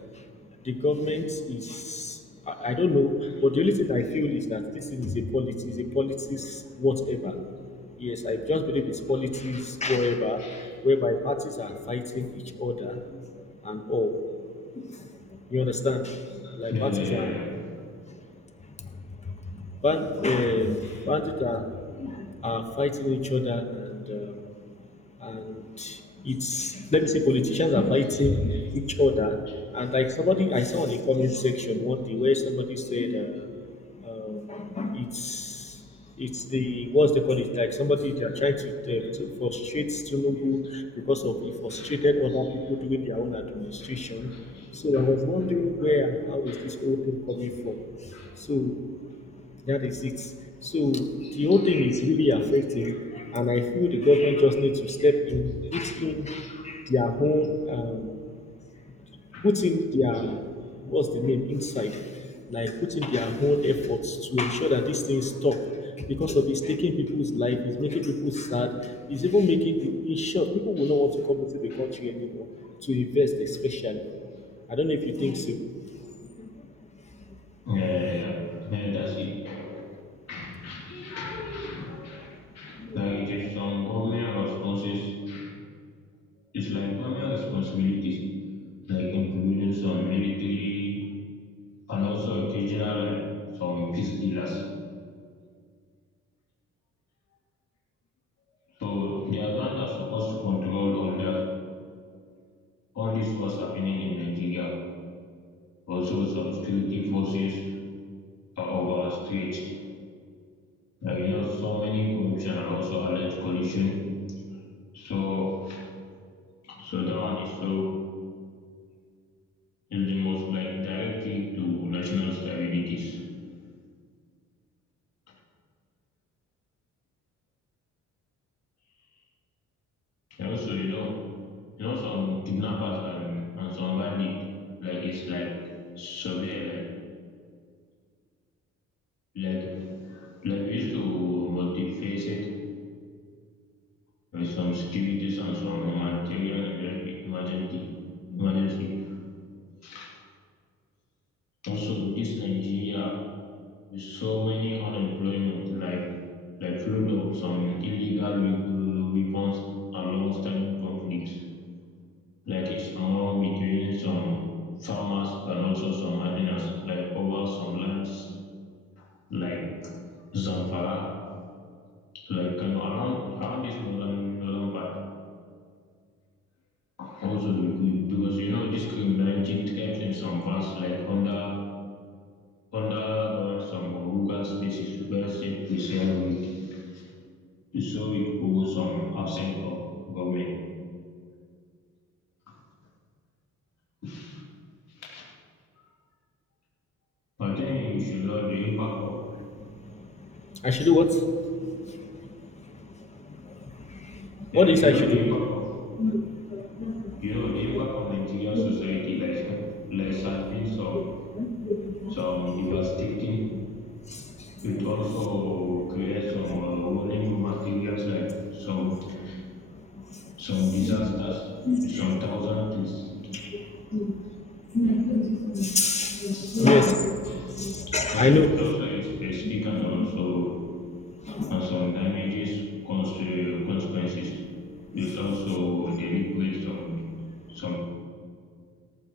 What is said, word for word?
The government is, I, I don't know, but the only thing I feel is that this thing is a politics, is a politics whatever. Yes, I just believe it's politics whatever, whereby parties are fighting each other and all. You understand? Like Yeah, parties yeah, are, ban- uh, parties are, are fighting each other and uh, and it's, let me say, politicians are fighting each other. And like somebody I saw in the comment section one day where somebody said uh, uh, it's it's the, what's they call it, like somebody they are trying to, uh, to frustrate Tinubu because of he frustrated other people doing their own administration. So I was wondering where and how is this whole thing coming from. So that is it. So the whole thing is really affecting, and I feel the government just needs to step in, put in their own, um, put in their, what's the name, inside, like put in their own efforts to ensure that these things stop. Because of it's taking people's life, it's making people sad, it's even making the, in short, people will not want to come into the country anymore to invest, especially. I don't know if you think so. yeah, yeah, yeah. Yeah, that's it. Like it is some government responses. It's like government responsibilities, like including some military and also occasional like some peacekeepers. So they are the ones that are supposed to control all that, all this was happening in Nigeria. Also, some security forces are overstretched. Like, you know, so many corruption and also alleged collusion. So, so that one is so is the most like direct key to national stabilities. And also, you know, you know, some kidnappers and and some bandit, like it's like severe, like like like we used to multifaceted with some securities and some humanitarian emer- emergency. Emergency. Also, this Nigeria with so many unemployment, like like flood of some illegal we- weapons and long-standing conflicts, like it's among between some farmers and also some miners, like over some lands like Zamfara, like Kano, around around this northern northern part. Also, be- because you know this criminality thrives in some parts, like under under some rural spaces where safe preserve weak, so weak or some absent of government. I think you should know the impact of I should do what? What yeah, is you I know should the impact do? of you know the impact on Nigerian society, like like has been some some devastating. It also creates some uh, warning materials like some some disasters, some thousand trees. Yes, I Also, it know. also is specific and also and some damages cons- uh, consequences. There's also deliberate some some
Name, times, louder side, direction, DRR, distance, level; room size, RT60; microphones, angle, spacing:
voice 1, 0.6-7.7 8.0-13.3 13.6-14.2 14.7-17.3 18.8-24.5 25.2-33.5 34.0-48.8 49.6-58.2 59.4-60.4 60.8-72.5 72.8-74.0 74.7-75.7 76.1-76.7 76.9-77.0 77.3-77.4 81.8-81.9 82.7-83.5 199.6-205.2 206.0-207.2 207.7-207.8 208.5-208.6 210.9-211.0 211.3-212.2 212.7-212.8 213.5-213.6 213.9-214.9 219.6-220.3 220.8-221.0 221.6-222.1 223.9-228.6 229.4-229.5 229.8-230.1 231.2-231.6 234.9-235.0, left 2 dB, 20° left, 6 dB, 1.3 m, -27 dB
voice 2, 1.7-2.0 3.2-3.4 9.1-9.7 10.4-10.9 16.3-17.8 20.2-21.2 26.4-26.6 27.5-28.7 28.9-29.1 29.4-29.6 30.3-30.7 35.8-36.1 37.6-37.7 39.0-39.1 41.7-42.6 43.8-45.1 45.7-46.8 48.1-48.3 51.2-51.7 52.2-52.6 56.3-56.6 57.2-57.5 58.7-58.8 59.3-59.6 60.1-60.2 70.8-71.2 71.7-71.9 77.6-80.0 80.3-85.6 86.5-88.3 88.9-91.1 91.9-94.7 98.8-101.6 102.9-104.9 105.9-107.8 108.6-109.9 111.0-114.4 114.9-115.9 116.6-118.1 119.9-123.3 125.3-125.4 130.3-131.3 131.8-134.5 134.8-137.0 139.3-142.7 144.3-148.0 148.3-149.2 149.8-150.2 151.6-153.3 153.9-156.2 156.6-161.4 162.4-164.5 164.8-168.3 169.0-170.0 170.3-171.4 172.1-175.1 177.0-181.7 182.7-187.1 187.7-190.7 192.5-192.6 194.0-194.4 194.9-195.3 197.4-199.3 204.5-205.9 207.2-211.2 212.1-213.6 214.6-219.4 220.3-224.0 226.3-226.9 227.3-227.5 227.9-230.7 231.5-234.5 234.9-237.2 237.5-237.7, left 3 dB, 60° left, -4 dB, 3.1 m, -30 dB
17.5 x 14.0 x 3.2 m, 2.1 s
cardioid pair, 90°, 30 cm